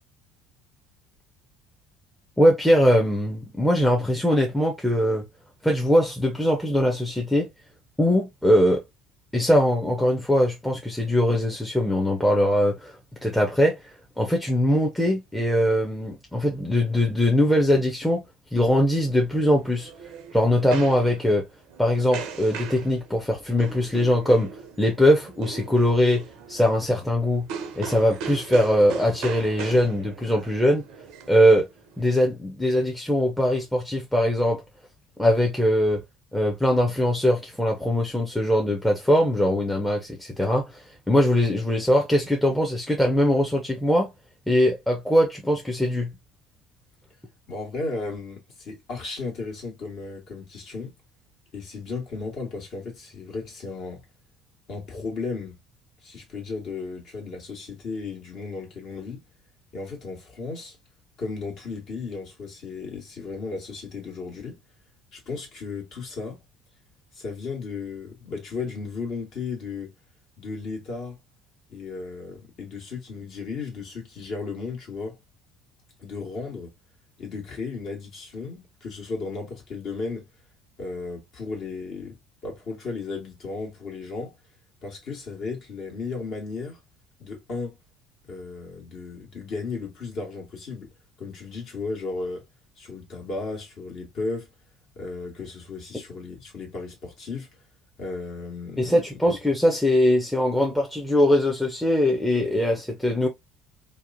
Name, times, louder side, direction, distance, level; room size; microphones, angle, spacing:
voice 1, 2.4-5.2 5.6-7.5 8.0-8.8 9.3-18.2 18.5-19.9 20.3-21.4 21.8-27.5 27.8-30.8 31.3-31.7 32.0-34.6 35.2-36.0 36.3-44.1 44.5-46.1 98.8-103.3, equal, 5° left, 0.7 m, -21 dB
sound 1, 19.5-32.0, right 6 dB, 60° right, 0.5 m, -39 dB
voice 2, 47.5-50.9 51.5-54.0 54.7-55.6 56.0-59.2 59.7-60.8 61.2-64.6 65.1-66.4 67.1-69.9 70.4-71.2 71.7-75.2 76.0-76.7 77.2-80.2 80.8-82.1 82.4-84.3 84.8-86.8 87.2-87.8 88.3-90.9 91.2-92.4 92.8-94.5 95.0-97.5 98.0-98.9 99.2-99.3, left 4 dB, 55° left, 1.4 m, -35 dB
2.8 x 2.2 x 2.5 m
figure-of-eight pair, 60°, 0 cm